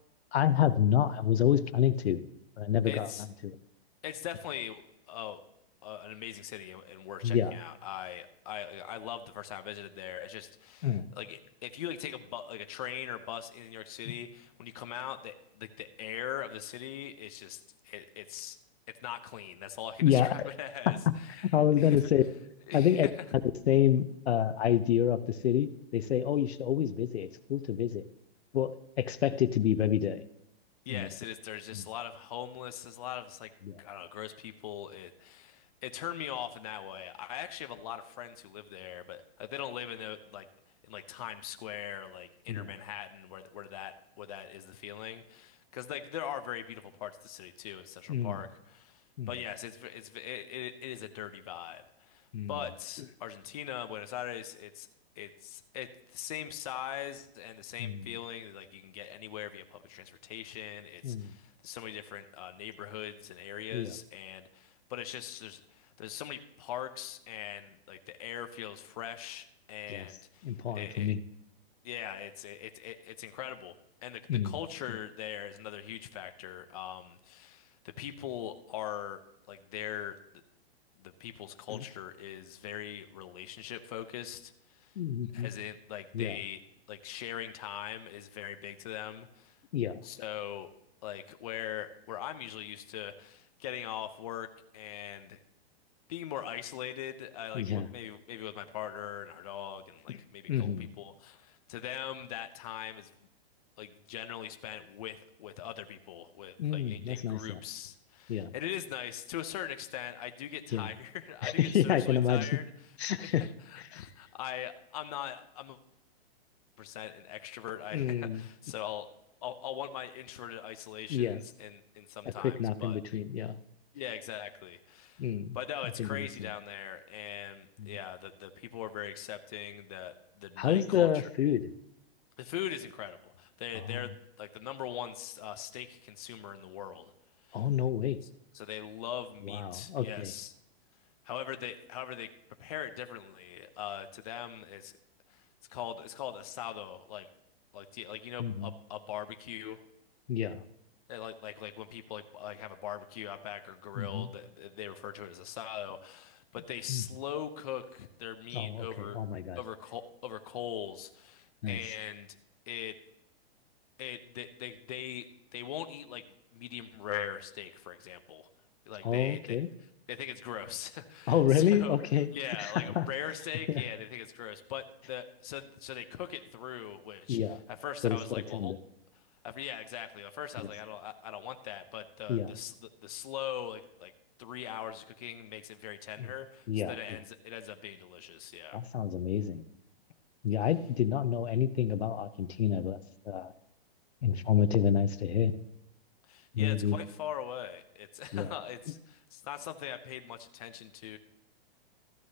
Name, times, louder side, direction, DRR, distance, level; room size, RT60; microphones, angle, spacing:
voice 1, 0.3-2.2 2.6-3.1 3.4-3.6 7.2-7.5 10.8-11.1 14.1-14.2 20.0-20.3 21.1-21.2 21.4-22.2 22.7-23.1 23.7-28.0 28.5-30.2 30.9-31.1 31.7-31.8 33.6-33.8 42.5-42.7 48.1-48.4 49.2-49.3 52.3-52.6 57.8-58.0 61.0-61.3 63.7-63.9 69.9-70.1 70.4-71.2 74.3-74.6 81.7-81.8 85.0-85.5 86.1-86.4 89.7-90.0 97.5-97.9 100.1-100.2 100.5-100.9 106.6-107.6 108.3-108.5 110.7-110.9 111.4-112.6 113.0-113.5 113.9-114.0 117.9-118.4 121.1-121.4 122.4-123.6 125.2-125.6 126.0-126.3 127.8-127.9 130.6-131.7 133.9-134.0 137.5-138.2 139.4-140.3 148.4-148.7 150.3-150.6 154.0-154.3 156.9-157.0 158.5-159.6 161.6-161.8 169.0-169.7 171.3-173.1 173.7-173.8 177.3-177.6 178.0-178.2 178.5-178.8 180.6-180.7 182.3-182.5 186.7-186.9 188.7-189.6 190.4-193.0 193.3-193.5 194.2-195.5 196.5-197.0 198.3-198.5, left 10 dB, 85° left, 13 dB, 0.7 m, -28 dB
voice 2, 2.8-3.3 4.0-5.4 5.8-18.6 19.0-22.0 22.7-23.1 30.9-33.5 33.8-40.5 40.8-54.9 55.2-71.1 71.8-73.7 74.0-79.2 79.5-80.2 81.0-85.0 85.3-86.6 86.9-89.6 90.0-90.7 91.0-94.5 94.7-95.4 96.1-103.1 103.8-112.6 113.2-115.8 116.8-119.1 119.4-123.0 123.9-131.2 132.4-137.1 137.5-137.7 138.2-140.5 141.2-142.3 142.6-144.9 145.3-145.4 145.7-147.3 147.7-149.8 151.1-159.2 159.6-162.4 162.7-163.0 164.0-165.3 165.5-166.3 166.5-168.5 168.9-169.6 170.1-172.0 172.3-178.7 179.4-184.1 184.4-188.8 196.3-201.2, left 11 dB, 35° left, 8 dB, 0.6 m, -41 dB
13.5 x 9.6 x 2.8 m, 0.84 s
hypercardioid pair, 165°, 31 cm